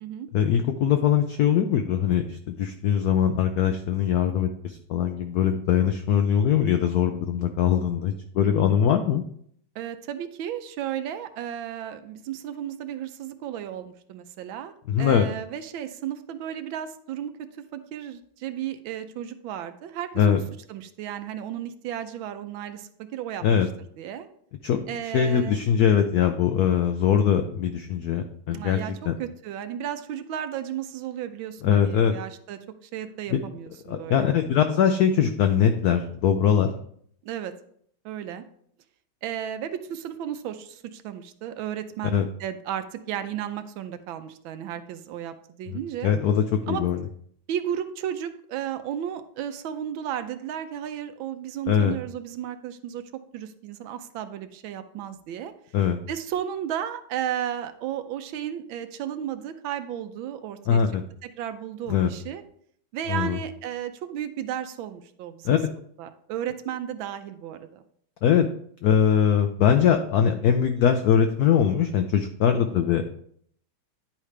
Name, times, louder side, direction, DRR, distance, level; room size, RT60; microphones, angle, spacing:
voice 1, 0.3-9.2 14.9-15.2 20.2-20.4 23.4-23.7 24.6-24.8 25.1-29.1 31.6-32.1 33.3-33.4 33.9-36.7 42.1-42.3 45.7-47.0 51.7-52.0 55.7-56.0 60.7-61.0 61.9-62.1 63.1-63.4 65.4-65.6 68.2-68.4 68.8-73.1, left 8 dB, 90° left, 7 dB, 0.8 m, -22 dB
voice 2, 9.7-20.4 20.7-23.4 23.8-24.3 24.9-25.6 28.5-28.9 29.2-34.5 37.2-37.5 38.0-38.4 39.2-46.1 46.7-46.9 47.5-55.5 56.1-60.8 61.2-62.4 62.9-65.6 66.0-67.8 72.5-72.8, right 10 dB, 75° right, 10 dB, 1.3 m, -34 dB
10.0 x 4.9 x 3.2 m, 0.64 s
omnidirectional pair, 2.2 m